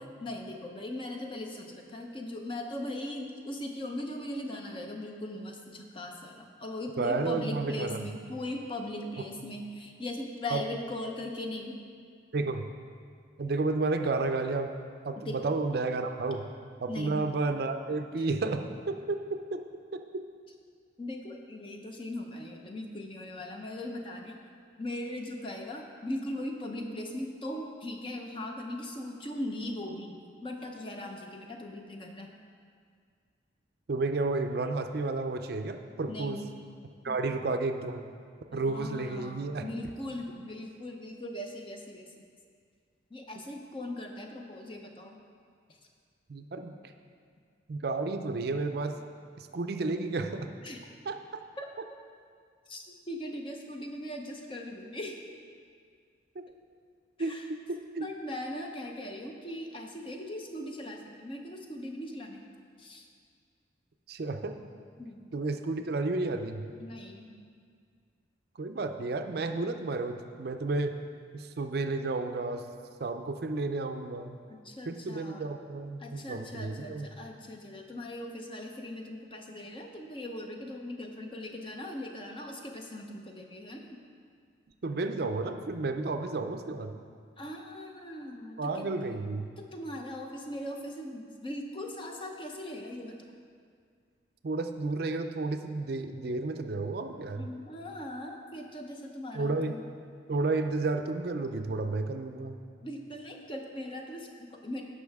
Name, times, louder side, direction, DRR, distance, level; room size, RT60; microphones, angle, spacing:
voice 1, 0.2-11.8 15.2-15.4 16.9-17.2 18.2-18.3 21.0-24.4 24.8-32.3 36.1-36.5 37.1-37.2 38.7-42.3 43.1-45.2 50.6-50.8 51.6-51.7 52.7-55.2 57.2-57.5 58.0-62.5 62.8-63.1 65.0-65.3 66.8-67.3 74.5-75.5 76.0-83.8 87.4-88.9 89.6-93.3 97.4-99.9 102.8-104.8, left 1 dB, 25° left, 2 dB, 0.7 m, -39 dB
voice 2, 7.0-8.0 10.5-10.6 12.3-12.7 13.4-14.7 15.1-16.4 16.8-19.6 19.9-20.0 33.9-36.4 37.0-38.1 38.5-39.6 46.3-46.8 47.7-49.0 49.4-50.5 51.1-51.4 57.2-58.1 64.1-64.6 65.3-66.7 68.6-71.0 71.3-72.6 73.0-74.4 74.9-77.1 84.8-86.9 88.6-89.5 94.4-97.5 99.3-99.8 100.3-102.6, right 3 dB, 55° right, 7 dB, 0.4 m, -32 dB
16.0 x 5.5 x 3.5 m, 2.1 s
head